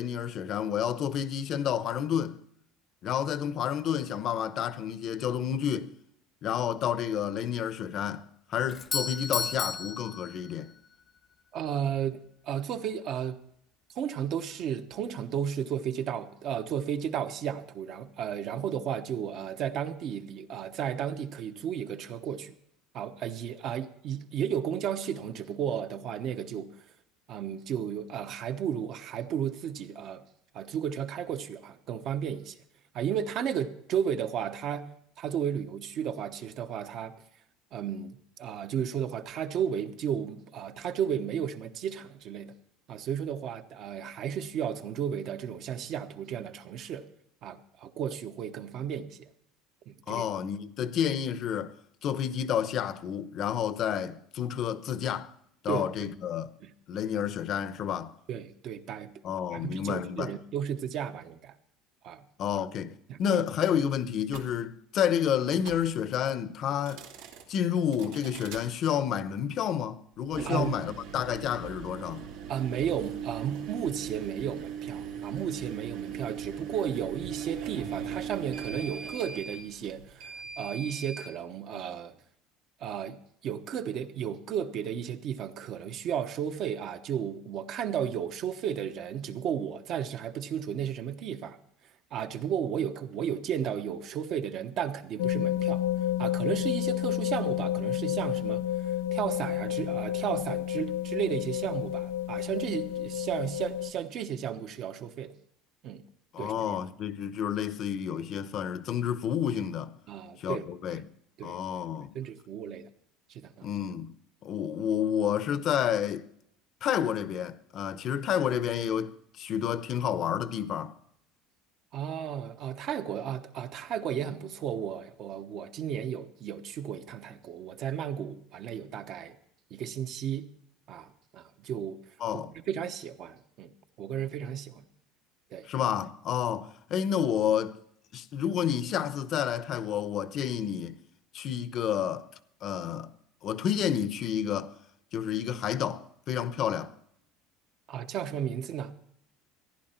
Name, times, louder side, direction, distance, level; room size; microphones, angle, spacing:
voice 1, 0.0-2.4 3.0-5.9 6.4-8.2 8.5-10.7 50.1-51.7 52.0-55.3 55.6-56.5 56.9-58.1 59.2-60.3 62.4-62.9 63.2-67.0 67.5-72.3 106.3-110.0 110.4-111.0 111.4-112.1 113.6-114.1 114.4-116.2 116.8-120.9 132.2-132.5 135.7-137.8 138.1-141.0 141.3-142.3 142.6-143.1 143.4-144.7 145.1-146.9, left 9 dB, 45° left, 0.8 m, -30 dB
Doorbell, 8.7-10.9, left 5 dB, 25° left, 0.5 m, -34 dB
voice 2, 11.5-13.4 13.9-22.5 22.9-26.9 27.3-30.2 30.5-32.6 32.9-34.9 35.2-37.1 37.7-42.5 42.9-47.1 47.4-49.3 49.9-50.3 55.7-56.1 56.6-56.7 58.3-59.1 59.5-61.5 62.0-62.2 63.1-63.2 70.5-70.7 72.5-82.2 82.8-91.6 91.8-95.8 96.2-105.3 105.8-106.0 106.4-106.8 110.1-110.6 110.9-111.0 111.4-111.9 112.1-112.9 113.3-113.7 121.9-129.4 129.7-130.5 130.9-132.0 132.3-133.7 134.0-134.8 135.5-135.7 147.9-149.0, right 8 dB, 50° right, 1.0 m, -34 dB
sound 1, 64.3-64.5 65.5-65.8 66.7-67.4 67.9-68.6 70.2-81.3, right 7 dB, 85° right, 2.7 m, -39 dB
sound 2, 95.2-103.9, left 12 dB, 90° left, 0.4 m, -30 dB
14.5 x 11.0 x 4.4 m
cardioid pair, 135°, 0 cm